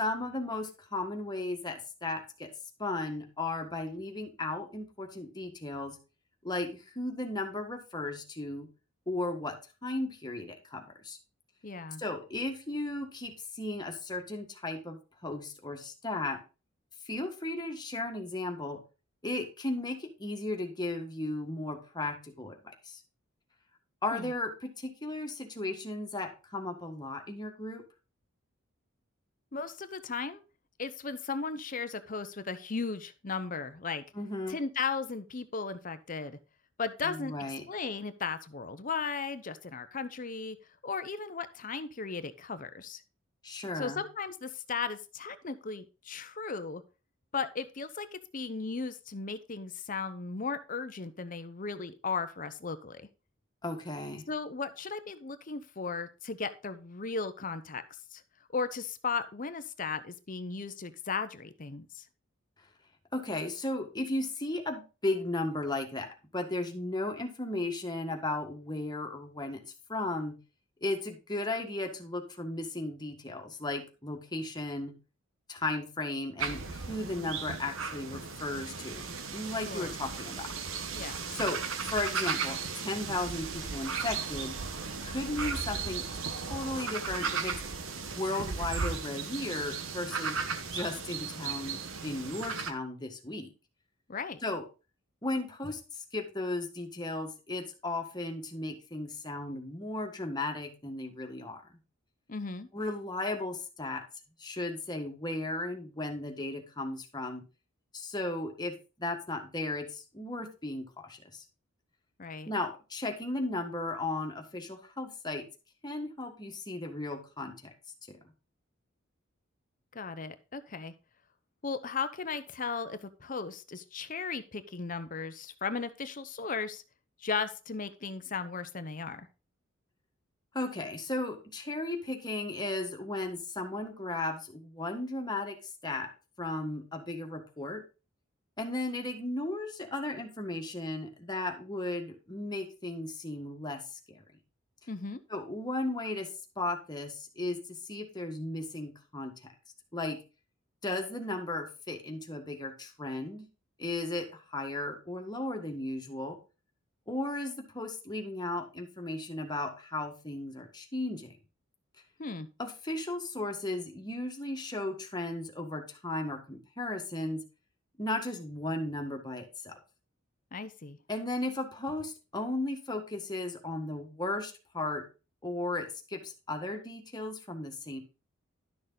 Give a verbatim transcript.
Some of the most common ways that stats get spun are by leaving out important details like who the number refers to or what time period it covers. Yeah. So if you keep seeing a certain type of post or stat, feel free to share an example. It can make it easier to give you more practical advice. Are Hmm. there particular situations that come up a lot in your group? Most of the time, it's when someone shares a post with a huge number, like Mm-hmm. ten thousand people infected, but doesn't Right. explain if that's worldwide, just in our country, or even what time period it covers. So Sure. sometimes the stat is technically true, but it feels like it's being used to make things sound more urgent than they really are for us locally. Okay. So, what should I be looking for to get the real context or to spot when a stat is being used to exaggerate things? Okay, so if you see a big number like that, but there's no information about where or when it's from, it's a good idea to look for missing details like location, time frame, and who the number actually refers to, like you were Sure. talking about. Yeah. So, for example, ten thousand people infected could mean something totally different if it's worldwide over a year versus just in town, in your town this week. Right. So, when posts skip those details, it's often to make things sound more dramatic than they really are. Mhm. Reliable stats should say where and when the data comes from. So, if that's not there, it's worth being cautious. Right. Now, checking the number on official health sites can help you see the real context too. Got it. Okay. Well, how can I tell if a post is cherry picking numbers from an official source just to make things sound worse than they are? Okay, so cherry picking is when someone grabs one dramatic stat from a bigger report and then it ignores the other information that would make things seem less scary. Mhm. So, one way to spot this is to see if there's missing context. Like, does the number fit into a bigger trend? Is it higher or lower than usual? Or is the post leaving out information about how things are changing? Hmm. Official sources usually show trends over time or comparisons, not just one number by itself. I see. And then if a post only focuses on the worst part or it skips other details from the same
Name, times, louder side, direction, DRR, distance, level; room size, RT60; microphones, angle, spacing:
voice 1, 0.0-2.5 2.8-6.0 6.4-8.7 9.1-11.2 12.0-16.4 17.0-18.8 19.2-23.0 24.0-27.8 34.1-34.6 37.0-37.6 43.4-44.0 53.6-54.3 63.1-69.6 69.9-70.4 70.8-74.9 75.5-80.5 81.3-81.6 81.9-84.6 85.0-86.1 86.5-87.6 88.1-90.4 90.7-93.5 94.4-94.6 95.2-101.8 102.7-104.0 104.4-107.4 107.9-111.4 112.5-115.5 115.8-117.7 118.1-118.2 130.5-135.6 135.8-136.1 136.4-137.8 138.6-144.2 145.3-146.3 146.6-149.5 149.9-150.2 150.8-153.5 153.8-156.4 157.1-161.4 162.6-167.4 168.0-169.8 171.1-175.1 175.4-178.0, left 2 dB, 20° left, 4 dB, 1.6 m, -35 dB
voice 2, 11.6-12.0 24.1-24.3 29.5-30.4 30.8-34.0 34.5-36.4 36.8-37.3 37.7-40.6 40.8-43.0 43.8-46.8 47.3-53.1 54.3-57.8 58.1-58.2 58.5-62.0 79.7-79.9 80.9-81.3 94.1-94.4 102.3-102.7 112.2-112.5 119.9-120.9 121.6-126.8 127.2-129.3 144.9-145.2 162.2-162.5 170.5-171.0, left 5 dB, 40° left, 12 dB, 0.7 m, -36 dB
sound 1, 76.4-92.7, right 5 dB, 75° right, 1.2 m, -36 dB
11.5 x 6.6 x 4.0 m, 0.31 s
head